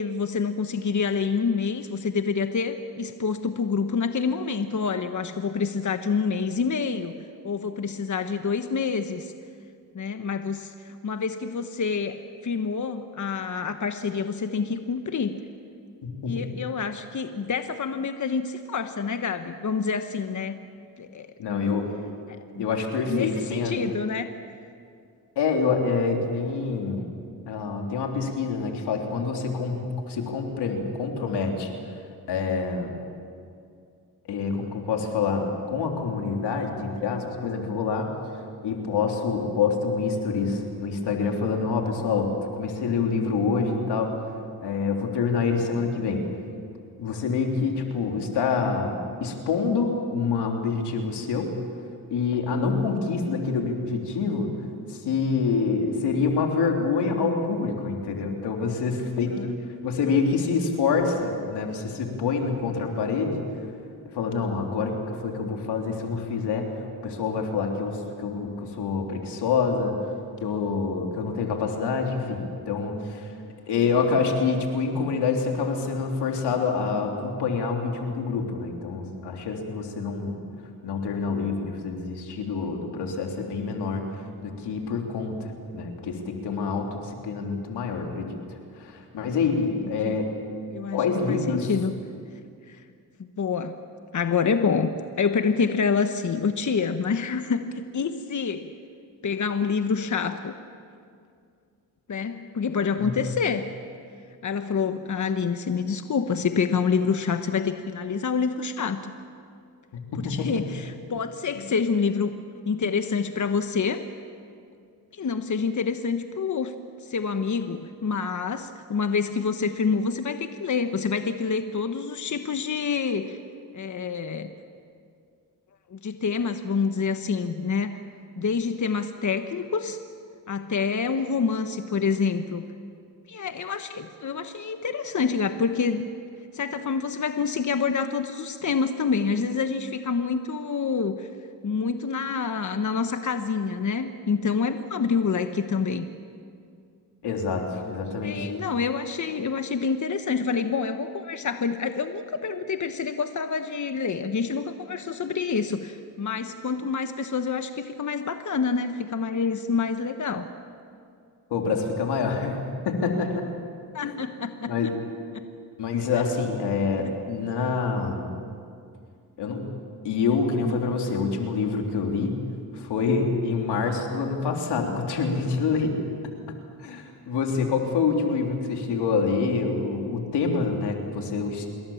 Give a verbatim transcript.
você não conseguiria ler em um mês, você deveria ter exposto para o grupo naquele momento. Olha, eu acho que eu vou precisar de um mês e meio, ou vou precisar de dois meses, né? Mas você, uma vez que você firmou a, a parceria, você tem que cumprir. E eu acho que dessa forma meio que a gente se força, né, Gabi? Vamos dizer assim, né? Não, eu, eu acho perfeito. Nesse sentido, né? É, eu, é que nem... Uh, tem uma pesquisa, né, que fala que quando você com, se compre, compromete, é, é, como que eu posso falar, com a comunidade, entre aspas, por exemplo, eu vou lá e posto, posto um stories no Instagram falando, ó, oh, pessoal, comecei a ler o livro hoje e tal, é, eu vou terminar ele semana que vem. Você meio que, tipo, está expondo um objetivo seu e a não conquista daquele objetivo se seria uma vergonha ao público, entendeu? Então você, você meio que se esforça, né? Você se põe contra a parede e fala, não, agora o que foi que eu vou fazer? Se eu não fizer, o pessoal vai falar que eu, que eu, que eu sou preguiçosa, que eu, que eu não tenho capacidade, enfim. Então, eu acho que, tipo, em comunidade você acaba sendo forçado a acompanhar o ritmo do grupo, né? Então, a chance de você não, não terminar o livro, de você desistir do, do processo é bem menor do que por conta, né? Porque você tem que ter uma autodisciplina muito maior, eu acredito. Mas aí, é, eu acho quais que faz livros... sentido. Boa, agora é bom. Aí eu perguntei pra ela assim, ô tia, mas e se pegar um livro chato? Né? Porque pode acontecer. Aí ela falou, ah, Aline, você me desculpa, se pegar um livro chato, você vai ter que finalizar o livro chato. Porque pode ser que seja um livro interessante para você e não seja interessante para o seu amigo, mas uma vez que você firmou, você vai ter que ler, você vai ter que ler todos os tipos de é, de temas, vamos dizer assim, né? Desde temas técnicos até um romance, por exemplo. E é, eu achei, eu achei interessante, Gabi, porque de certa forma você vai conseguir abordar todos os temas também. Às vezes a gente fica muito muito na, na nossa casinha, né? Então é bom abrir o leque também. Exato, exatamente. E, não, eu achei, eu achei bem interessante. Eu falei, bom, eu vou conversar com ele. Eu nunca perguntei para ele se ele gostava de ler. A gente nunca conversou sobre isso. Mas quanto mais pessoas, eu acho que fica mais bacana, né? Fica mais, mais legal. O braço fica maior. mas, mas, assim, é, na... Eu não... E eu, que nem foi pra você, o último livro que eu li foi em março do ano passado, que eu terminei de ler. Você, qual que foi o último livro que você chegou a ler? O, o tema, né, que você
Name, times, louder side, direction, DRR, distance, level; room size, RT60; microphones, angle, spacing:
voice 1, 0.0-9.3 9.9-15.4 16.3-20.6 21.0-21.7 22.5-22.7 23.1-24.3 59.3-59.6 89.6-89.7 90.0-90.2 90.7-91.9 92.7-92.8 93.2-93.8 94.1-94.9 95.2-98.7 99.2-100.5 102.1-103.7 104.4-109.1 110.2-112.3 112.7-114.1 115.1-116.7 117.0-123.4 123.7-124.5 125.9-128.0 128.4-130.0 130.5-132.6 133.3-136.1 136.5-141.3 141.6-146.1 148.2-160.5 163.9-164.7 165.3-165.5 167.0-167.1, left 5 dB, 45° left, 8 dB, 1.3 m, -27 dB
voice 2, 21.4-21.9 22.6-23.8 25.3-27.1 27.5-29.8 30.1-31.7 32.3-33.0 34.2-38.1 38.6-44.1 44.6-46.2 47.0-51.5 52.1-54.5 54.9-59.3 59.8-63.4 64.1-66.7 67.0-70.0 70.4-73.3 73.7-80.4 80.8-84.0 84.4-90.3 90.9-91.7 103.0-103.1 110.1-110.6 147.2-148.5 161.5-163.5 164.0-164.2 164.6-165.0 165.8-168.4 169.4-169.7 170.0-172.4 172.7-176.0 176.8-181.7, left 5 dB, 90° left, 2 dB, 3.3 m, -26 dB
27.0 x 21.5 x 7.2 m, 2.3 s
cardioid pair, 60°, 39 cm